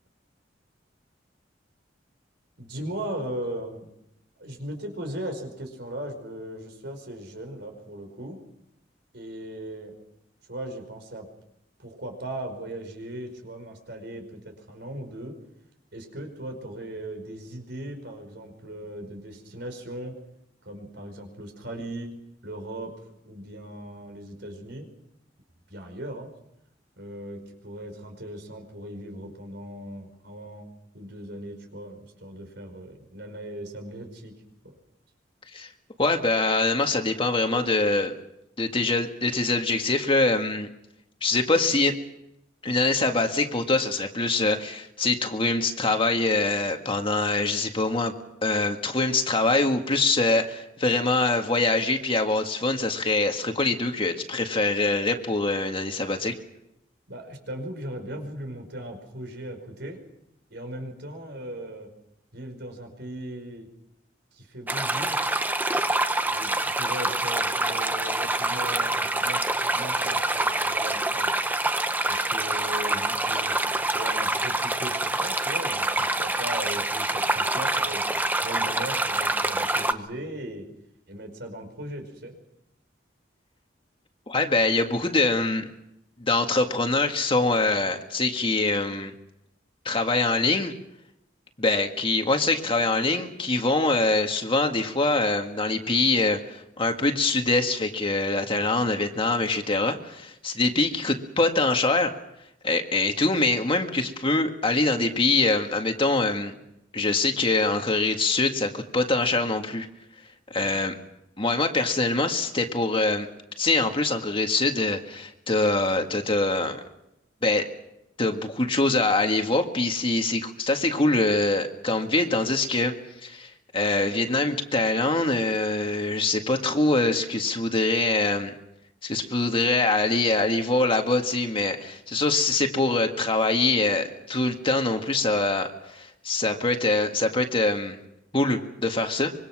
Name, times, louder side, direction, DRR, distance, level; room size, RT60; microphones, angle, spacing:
voice 1, 2.6-3.9 4.4-8.4 9.1-9.9 10.5-11.3 11.8-15.4 15.9-20.1 20.6-22.1 22.4-24.9 25.7-26.3 27.0-34.3 34.6-34.8 57.1-60.0 60.5-61.9 62.3-63.7 64.3-65.2 66.2-69.5 69.7-71.3 72.1-73.6 73.9-78.0 78.4-80.7 81.1-82.4 110.5-110.8, right 1 dB, 65° right, 4 dB, 5.2 m, -38 dB
voice 2, 36.0-38.1 38.6-40.7 41.2-42.0 42.6-48.1 48.4-56.3 84.3-85.7 86.2-89.1 89.9-90.7 91.6-102.1 102.6-106.5 106.9-109.9 110.5-110.9 111.4-113.3 113.6-116.8 117.4-117.7 118.2-122.9 123.2-128.5 129.0-138.0 138.3-139.3, left 2 dB, 30° left, 4 dB, 1.8 m, -24 dB
sound 1, 64.7-79.9, right 2 dB, 10° right, 1.0 m, -26 dB
25.5 x 23.5 x 6.2 m, 0.84 s
head